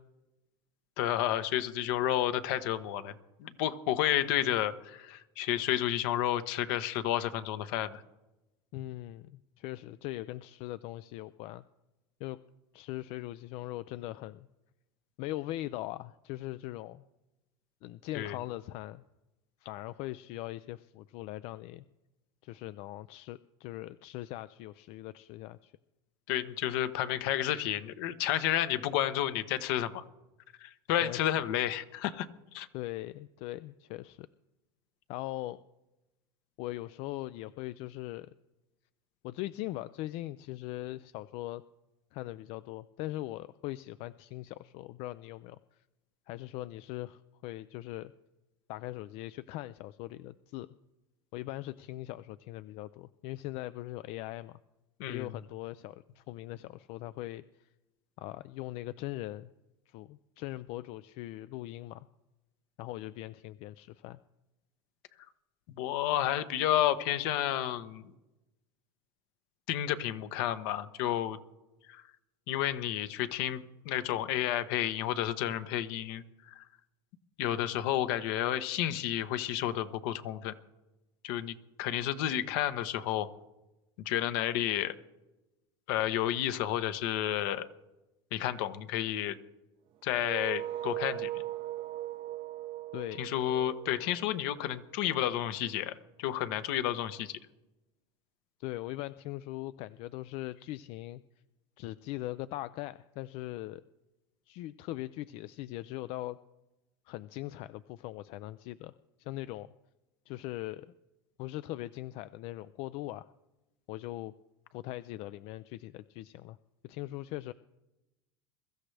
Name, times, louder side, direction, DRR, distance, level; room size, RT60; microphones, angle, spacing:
voice 1, 1.0-3.1 3.4-8.0 18.1-18.4 26.3-30.0 30.6-32.3 32.5-32.7 55.0-55.3 65.8-68.0 69.7-71.4 71.9-72.0 72.5-76.6 77.4-80.5 81.2-83.3 84.0-84.9 85.9-87.7 88.3-89.4 90.0-91.3 93.2-95.9 96.2-97.4, left 12 dB, 65° left, 12 dB, 1.0 m, -31 dB
voice 2, 8.7-11.6 12.2-12.4 12.7-14.5 15.2-17.0 17.8-19.0 19.6-21.8 22.4-25.7 30.9-31.4 32.7-34.3 35.1-35.6 36.6-38.3 39.2-41.6 42.1-45.8 46.3-48.1 48.7-50.7 51.3-54.6 55.1-57.7 58.2-59.5 59.9-62.1 62.8-64.2 92.9-93.3 98.6-101.2 101.8-103.8 104.5-106.4 107.1-108.9 109.2-109.7 110.3-110.9 111.4-113.3 113.9-114.3 114.7-116.6 116.8-117.5, left 16 dB, 50° left, 15 dB, 0.4 m, -40 dB
sound 1, 90.1-94.9, right 14 dB, 40° right, 0.6 m, -39 dB
22.5 x 14.0 x 3.3 m, 0.99 s
supercardioid pair, 150°, 13 cm